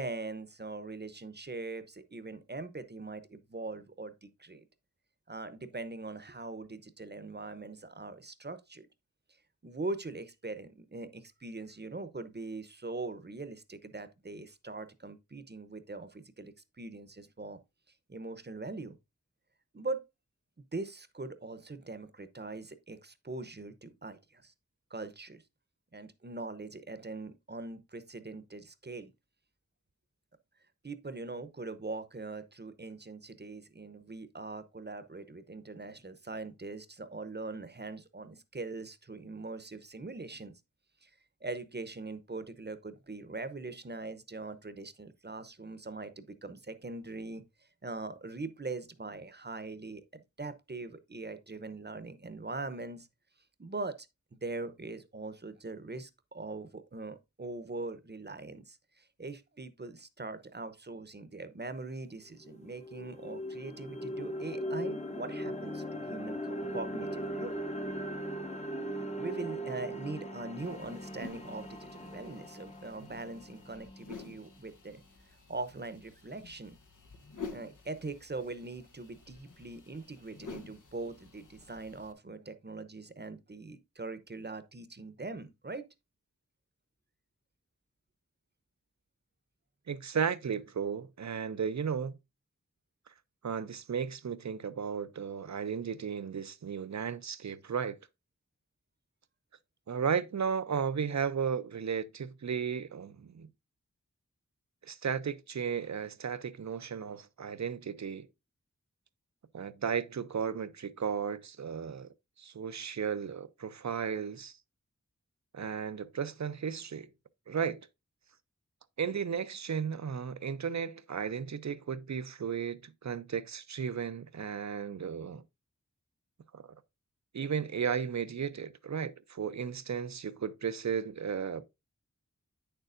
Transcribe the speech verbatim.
Friends or relationships, even empathy might evolve or degrade, uh, depending on how digital environments are structured. Virtual experience, experience you know could be so realistic that they start competing with their physical experiences for emotional value. But this could also democratize exposure to ideas, cultures, and knowledge at an unprecedented scale. People, you know, could walk uh, through ancient cities in V R, collaborate with international scientists, or learn hands on skills through immersive simulations. Education, in particular, could be revolutionized. Uh, traditional classrooms might become secondary, uh, replaced by highly adaptive A I driven learning environments. But there is also the risk of uh, over reliance. If people start outsourcing their memory, decision making, or creativity to A I, what happens to human co- cognitive growth? We will uh, need a new understanding of digital wellness, uh, uh, balancing connectivity with the offline reflection. Uh, ethics uh, will need to be deeply integrated into both the design of uh, technologies and the curricula teaching them, right? Exactly, bro. And uh, you know, uh, this makes me think about uh, identity in this new landscape, right? Uh, right now, uh, we have a relatively um, static cha- uh, static notion of identity uh, tied to government records, uh, social uh, profiles, and personal history. Right. In the next gen, uh, internet identity could be fluid, context driven, and uh, even A I mediated. Right. For instance, you could present uh,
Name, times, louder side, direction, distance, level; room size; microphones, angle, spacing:
voice 1, 0.0-4.6 5.3-8.9 9.6-17.6 18.1-19.0 19.7-20.1 20.7-24.5 24.9-25.4 25.9-29.1 30.8-40.5 41.0-41.1 41.4-47.4 47.8-50.0 50.4-53.1 53.6-54.1 54.3-67.6 69.1-75.0 75.5-76.8 77.5-85.9, right 3 dB, 35° right, 0.8 m, -42 dB
sound 1, 61.9-62.0 62.4-74.5, equal, 20° left, 0.8 m, -39 dB
sound 2, 70.6-82.1, left 4 dB, 80° left, 1.0 m, -50 dB
voice 2, 89.9-92.2 93.4-97.9 99.9-103.5 104.8-108.3 109.5-112.1 112.4-114.5 115.5-117.1 117.5-117.8 119.0-125.4 126.5-126.7 127.3-131.6, right 7 dB, 65° right, 0.6 m, -34 dB
8.8 x 6.7 x 2.5 m
wide cardioid pair, 65°, 31 cm